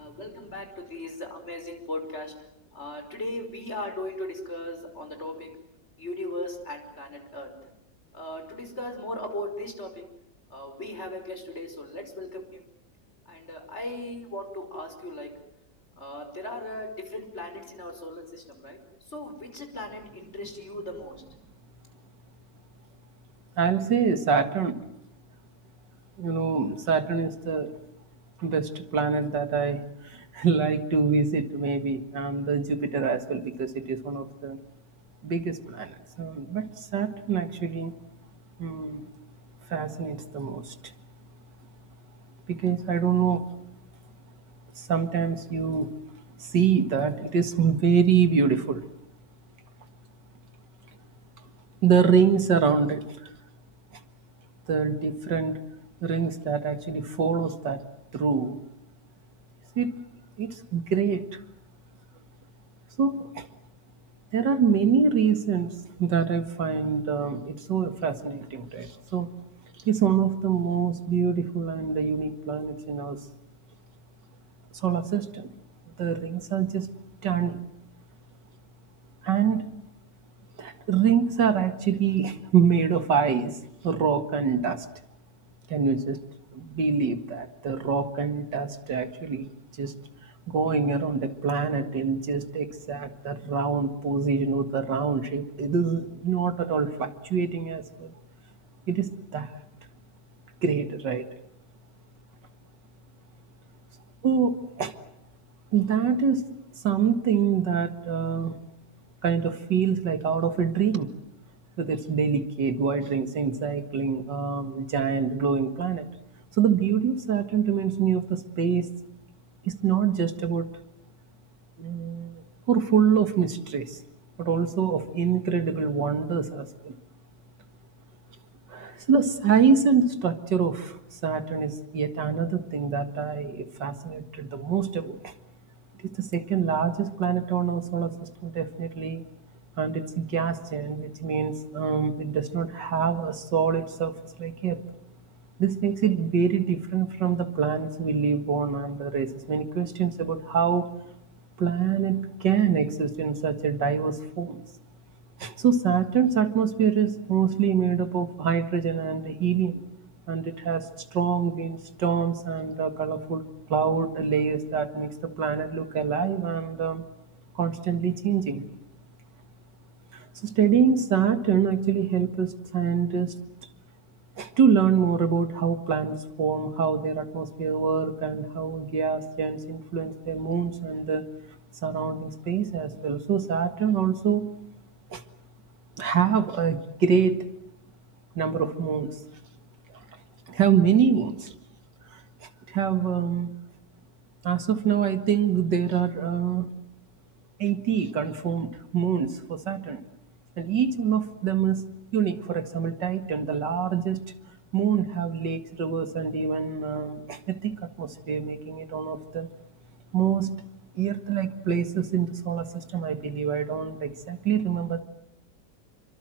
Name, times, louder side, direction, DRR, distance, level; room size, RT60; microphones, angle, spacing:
voice 1, 0.0-5.5 6.0-7.7 8.1-10.0 10.5-12.6 13.3-15.3 16.0-18.8 19.0-21.2, left 1 dB, 40° left, 5 dB, 5.9 m, -37 dB
voice 2, 23.6-24.8 26.2-27.7 28.4-34.6 35.2-36.7 36.9-37.9 38.6-39.0 39.7-40.7 42.5-43.4 44.8-45.9 46.4-48.8 51.8-53.3 54.7-55.6 56.0-57.8 58.1-58.6 59.8-59.9 60.4-61.4 63.0-63.5 64.3-65.7 66.0-69.3 69.8-73.2 74.7-75.5 76.0-76.9 77.2-77.6 79.2-79.6 80.6-83.5 83.8-84.9 85.7-86.2 86.5-89.5 89.8-89.9 90.5-98.1 98.9-99.5 100.6-101.3 104.2-104.9 105.7-106.4 106.8-108.6 109.2-111.1 111.8-116.1 116.6-118.9 119.6-120.7 121.8-124.0 124.4-126.9 128.7-135.3 136.0-139.2 139.8-144.8 145.6-150.9 151.6-154.6 155.4-159.8 160.3-167.0 167.6-168.7 170.1-173.3 174.4-181.2 181.8-184.4 185.1-185.2 186.0-187.4 188.4-189.1 190.5-191.5 192.1-193.5 194.4-196.7 197.6-200.0 200.6-204.3 204.7-209.5 210.1-210.6 210.9-215.0, right 6 dB, 75° right, 9 dB, 2.5 m, -25 dB
28.0 x 24.5 x 7.7 m, 0.80 s
omnidirectional pair, 1.9 m